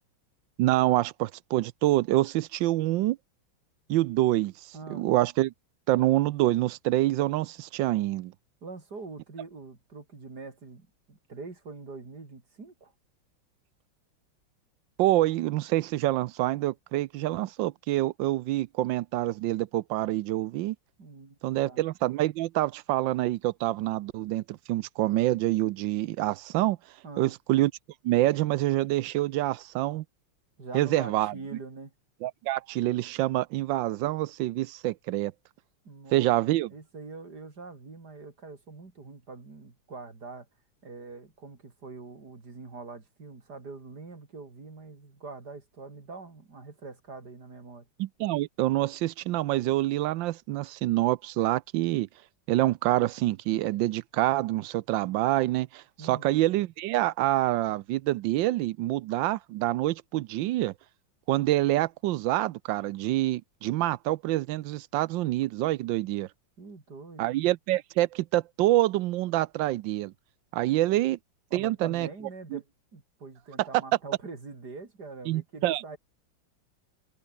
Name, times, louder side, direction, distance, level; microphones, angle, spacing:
voice 1, 0.6-3.2 3.9-4.5 4.9-5.5 5.9-8.3 15.0-20.7 21.4-26.8 27.2-27.7 28.0-30.0 30.7-31.3 32.2-35.3 36.1-36.7 48.0-52.1 52.5-60.7 61.3-66.3 67.2-70.1 70.5-71.2 71.5-72.1 72.5-72.6 73.6-73.7 75.3-75.8, right 16 dB, 75° right, 1.2 m, -26 dB
voice 2, 4.7-5.1 8.6-12.9 21.0-21.8 27.0-27.3 30.6-31.9 35.8-40.5 40.8-47.9 56.0-56.3 66.6-67.4 71.5-76.0, right 3 dB, 50° right, 4.2 m, -44 dB
omnidirectional pair, 2.2 m